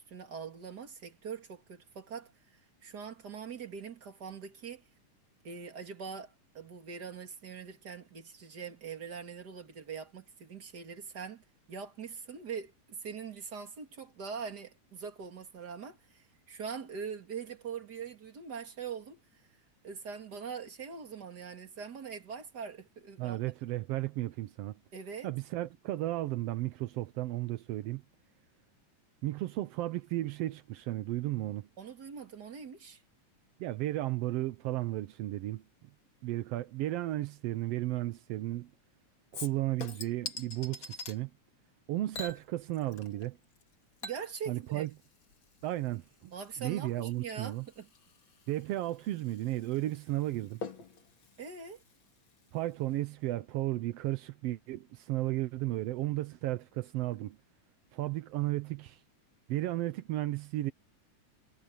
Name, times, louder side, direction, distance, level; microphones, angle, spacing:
voice 1, 0.0-4.8 5.4-19.4 19.8-23.4 24.9-25.3 31.8-33.0 44.0-44.9 46.3-47.9 51.4-51.8, right 6 dB, 35° right, 2.6 m, -43 dB
voice 2, 23.2-24.8 25.2-28.0 29.2-31.7 33.6-35.6 36.2-38.7 39.3-41.3 41.9-43.4 44.5-44.9 45.6-46.3 46.6-47.6 48.5-50.6 52.5-57.4 57.9-59.0 59.5-60.7, right 16 dB, 75° right, 1.4 m, -34 dB
Chink clink / Liquid, 39.3-41.2 42.1-43.3 43.6-52.6 52.9-53.0, left 3 dB, 40° left, 2.7 m, -47 dB
omnidirectional pair, 3.6 m